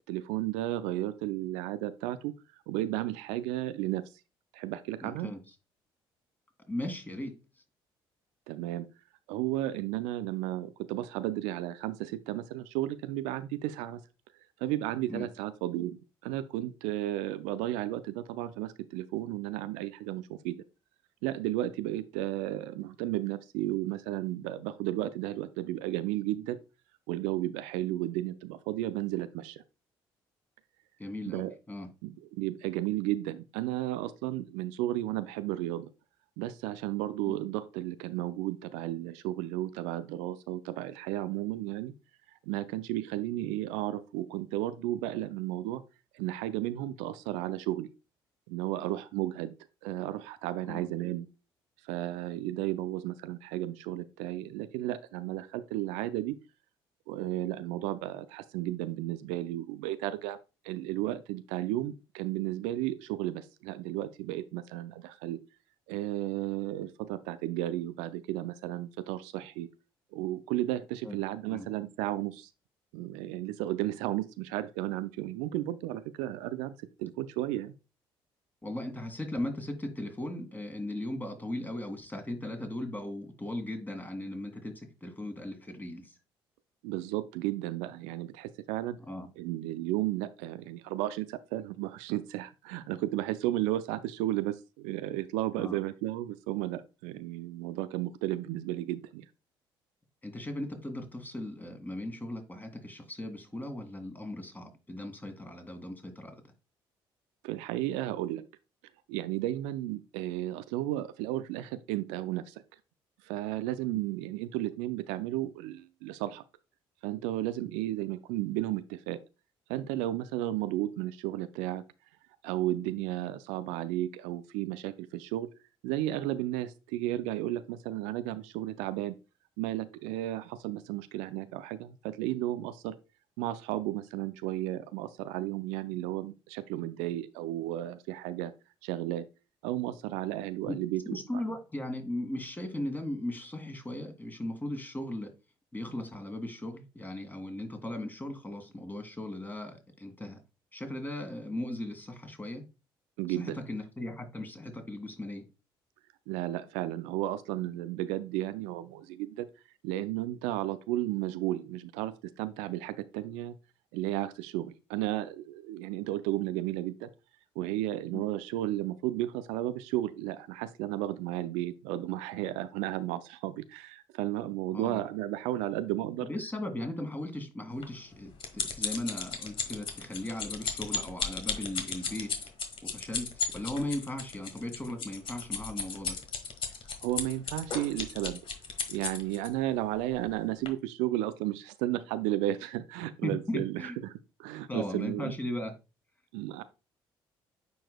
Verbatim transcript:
التليفون ده غيّرت العادة بتاعته وبقيت باعمل حاجة لنَفْسي، تحب أحكي لك عنها؟ ممتاز. ماشي يا ريت. تمام. هو إن أنا لمّا كنت باصحى بدري على خمسة، ستة مثلًا، الشغل كان بيبقى عندي تسعة مثلًا، فبيبقى عندي تلات تمام. ساعات فاضيين. أنا كنت باضيّع الوقت ده طبعًا في مَسْك التليفون وإن أنا أعمل أي حاجة مش مفيدة. لأ، دلوقتي بقيت آآ مهتم بنَفْسي ومثلًا ب باخُد الوقت ده، الوقت ده بيبقى جميل جدًا والجو بيبقى حلو والدنيا بتبقى فاضية، بانزل أتمشّى. جميل ب أوي، آه. بيبقى جميل جدًا. أنا أصلًا من صغري وأنا باحب الرياضة، بس عشان برضه الضغط اللي كان موجود تبع الشغل وتبع الدراسة وتبع الحياة عمومًا يعني، ما كانش بيخلّيني إيه، أعرف وكنت برضه باقلق من موضوع إن حاجة منهم تأثّر على شغلي، إن هو أروح مُجهد، آآ أروح تعبان عايز آه. أنام، فده يبوّظ مثلًا حاجة من الشغل بتاعي، لكن لأ، لمّا دخّلت العادة دي وآآ لأ، الموضوع بقى اتحسّن جدًا بالنسبة لي، وبقيت أرجع ال الوقت بتاع اليوم كان بالنسبة لي شغل بس، لأ دلوقتي بقيت مثلًا أدخّل آآ الفترة بتاعة الجري، وبعد كده مثلًا فطار صحّي، وكل ده أكتشف اللي عدّى آه. مثلًا ساعة ونُص، م يعني لسه قدّامي ساعة ونُص مش عارف كمان أعمل فيهم إيه، ممكن برضه على فكرة أرجع أمسك التليفون شوية يعني. والله أنت حسّيت لمّا أنت سِبت التليفون آآ إن اليوم بقى طويل أوي أو الساعتين تلاتة دول بقوا طوال جدًا عن لمّا أنت تمسك التليفون وتقلِّب في الreels. بالضبط جدًا بقى، يعني بتحس فعلًا آه. إن اليوم لأ، يعني أربعة وعشرين ساعة فعلًا أربعة وعشرين ساعة، أنا كنت باحسّهم اللي هو ساعات الشغل بس، آآ يطلعوا بقى زي ما آه. يطلعوا، بس هم لأ، يعني الموضوع كان مختلف بالنسبة لي جدًا يعني. أنت شايف إن أنت بتقدر تفصل آآ ما بين شغلك وحياتك الشخصية بسهولة والّا الأمر صعب، ده مسيطر على ده وده مسيطر على ده؟ في الحقيقة هاقول لك، يعني دايمًا آآ أصل هو في الأول وفي الآخر أنت ونَفْسك، فلازم يعني أنتم الاتنين بتعملوا ل لصالحك، فأنت لازم إيه، زي ما يكون بينهم اتفاق، فأنت لو مثلًا مضغوط من الشغل بتاعك أو الدنيا صعبة عليك أو في مشاكل في الشغل، زي أغلب الناس تيجي يرجع يقول لك مثلًا أنا راجع من الشغل تعبان، مالك؟ آآ حصل بس مشكلة هناك أو حاجة، فتلاقيه اللي هو مقصّر مع أصحابه مثلًا شوية، مأثّر عليهم يعني اللي هو شكله متضايق أو في حاجة شاغلاه أو مأثّر على أهله وأهل بس بيته. مش طول الوقت، يعني م مش شايف إن ده مش صحّي شوية؟ مش المفروض الشغل بيخلص على باب الشغل، يعني أو إن أنت طالع من الشغل خلاص موضوع الشغل ده انتهى، مش شايف إن ده مؤذي للصحة شوية؟ جدًا. صحتك النفسية حتى مش صحتك الجسمانية. لا، لأ فعلًا، هو أصلًا بجد يعني هو مؤذي جدًا، لإنه أنت على طول مشغول، مش بتعرف تستمتع بالحاجة التانية اللي هي عكس الشغل. أنا يعني أنت قُلت جملة جميلة جدًا، وهي إن هو الشغل المفروض بيخلص على باب الشغل، لأ أنا حاسس إن أنا باخده معايا البيت، باخده معايا وأنا قاعد مع أصحابي، فالم الموضوع آه. أنا باحاول على قد ما طب إيه أقدر. السبب؟ يعني أنت ما حاولتش ما حاولتش ت زي ما أنا قُلت كده تخلّيه على باب الشغل أو على باب ال البيت وفشلت، والّا هو ما ينفعش، يعني طبيعة شغلك ما ينفعش معاها الموضوع ده؟ هو ما ينفعش لسبب، يعني أنا لو عليّا أنا أنا هاسيبه في الشغل أصلًا مش هاستنى لحد اللي بات بس ال طبعًا بس ما ال ينفعش ليه بقى؟ إمم.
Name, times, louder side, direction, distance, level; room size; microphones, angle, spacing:
voice 1, 0.0-2.3 2.7-4.0 4.5-5.3 8.5-8.9 9.3-14.0 14.6-20.6 21.2-26.6 27.1-29.6 31.3-31.5 32.0-35.9 36.4-41.9 42.5-45.8 46.1-47.9 48.5-49.5 49.8-51.3 51.8-56.4 57.1-60.4 60.6-65.4 65.9-69.7 70.1-72.5 72.9-76.7 77.0-77.7 86.8-89.0 89.4-99.3 107.4-108.4 109.1-112.6 113.2-116.4 117.0-119.2 119.7-121.8 122.4-125.5 125.8-129.2 129.6-133.0 133.4-138.5 138.8-139.3 139.6-141.4 153.2-153.6 156.3-159.4 159.8-163.6 163.9-167.1 167.6-176.3 187.0-188.4 188.9-195.3 196.3-196.6, right 15 dB, 70° right, 0.4 m, -33 dB
voice 2, 5.0-5.4 6.7-7.4 15.1-15.3 31.0-31.9 37.3-37.4 50.7-50.8 71.0-71.2 71.5-71.7 78.6-86.2 89.1-89.3 95.6-95.8 100.2-106.4 140.7-140.8 141.1-145.3 145.7-150.4 150.7-152.6 153.3-155.4 168.1-168.2 174.7-175.0 176.2-182.3 182.8-186.2 193.2-194.0 194.7-195.7, left 1 dB, 15° left, 2.1 m, -37 dB
sound 1, 177.8-189.5 190.1-190.3 190.7-190.8, left 5 dB, 45° left, 1.5 m, -35 dB
9.3 x 4.8 x 2.2 m
hypercardioid pair, 50°, 12 cm